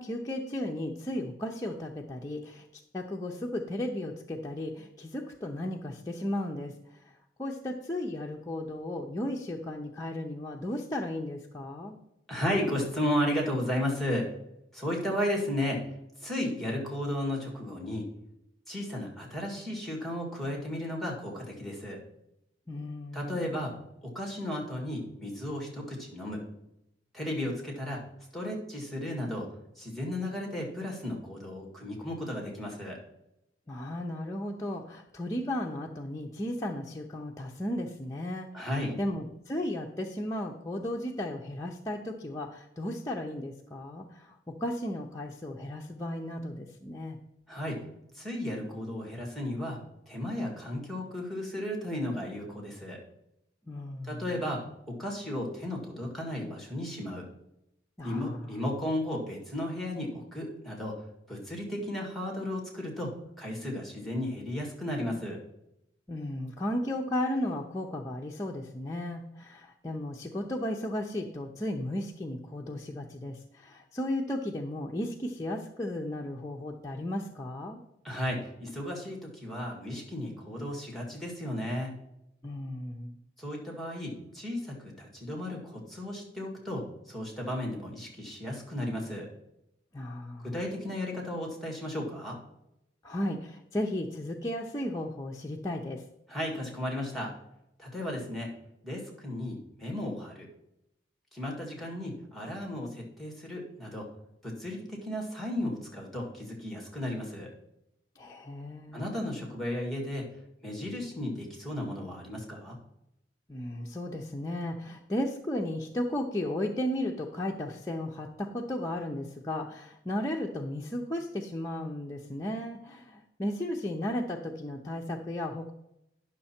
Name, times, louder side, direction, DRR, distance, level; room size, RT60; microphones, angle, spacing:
voice 1, 0.0-2.7 2.9-12.0 22.7-23.4 33.7-38.7 39.0-47.2 53.7-54.2 58.0-58.4 66.1-77.8 82.4-83.2 89.9-90.5 93.0-96.0 108.2-109.1 113.5-125.7, left 1 dB, 20° left, -1 dB, 0.6 m, -35 dB
voice 2, 12.3-14.3 14.7-18.1 18.7-22.0 23.1-26.4 27.1-28.1 28.3-29.5 29.8-33.0 38.5-39.0 47.5-47.8 48.1-49.8 50.1-53.0 54.0-57.3 58.0-61.0 61.3-65.4 78.0-82.0 83.4-89.3 90.4-92.4 96.3-97.3 97.8-98.5 98.8-100.5 101.3-104.1 104.4-107.5 108.9-110.3 110.6-112.8, left 1 dB, ahead, -1 dB, 1.8 m, -34 dB
10.0 x 6.4 x 4.3 m, 0.83 s
head